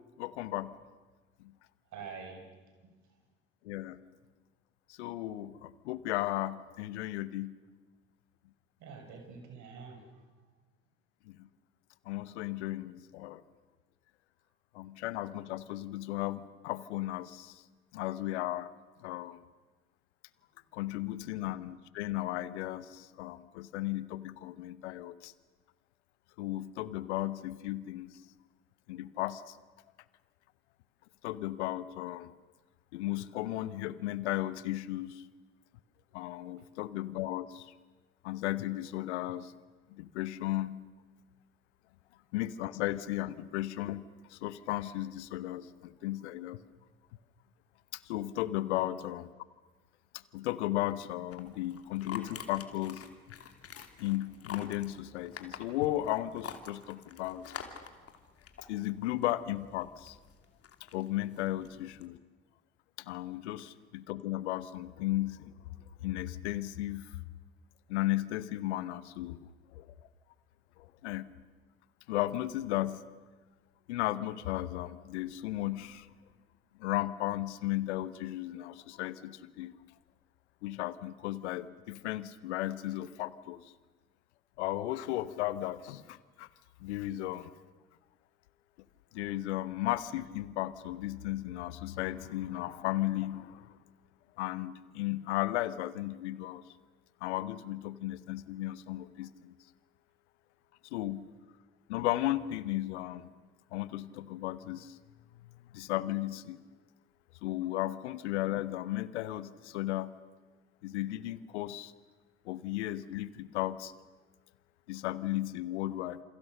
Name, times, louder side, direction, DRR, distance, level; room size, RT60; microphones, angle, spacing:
voice 1, 0.2-0.7 1.4-1.5 3.6-4.0 5.0-7.6 11.3-11.5 12.1-13.4 14.7-17.6 17.9-18.7 19.0-19.4 20.7-25.3 26.4-28.1 28.9-29.6 31.2-32.3 32.9-35.2 36.1-37.7 38.2-39.5 39.9-40.8 42.3-44.1 44.3-46.6 47.9-49.3 50.3-53.0 53.8-57.4 58.7-60.2 60.9-62.2 63.1-65.5 66.0-67.1 67.9-69.4 69.7-69.9 71.0-71.3 72.1-73.0 73.9-76.1 76.8-79.7 80.6-83.6 84.6-86.5 86.8-87.5 89.1-93.7 94.4-96.6 97.2-99.5 100.9-101.3 101.9-103.3 103.7-104.9 105.7-106.6 107.4-110.2 110.8-111.9 112.5-113.9 114.9-116.2, left 15 dB, 70° left, 16 dB, 1.1 m, -35 dB
voice 2, 1.9-2.5 8.8-10.2 48.7-48.9 61.6-61.7, right 5 dB, 50° right, 4 dB, 6.8 m, -46 dB
sound 1, 51.3-62.1, left 7 dB, 40° left, 2.8 m, -48 dB
28.0 x 28.0 x 6.6 m, 1.3 s
figure-of-eight pair, 55°, 36 cm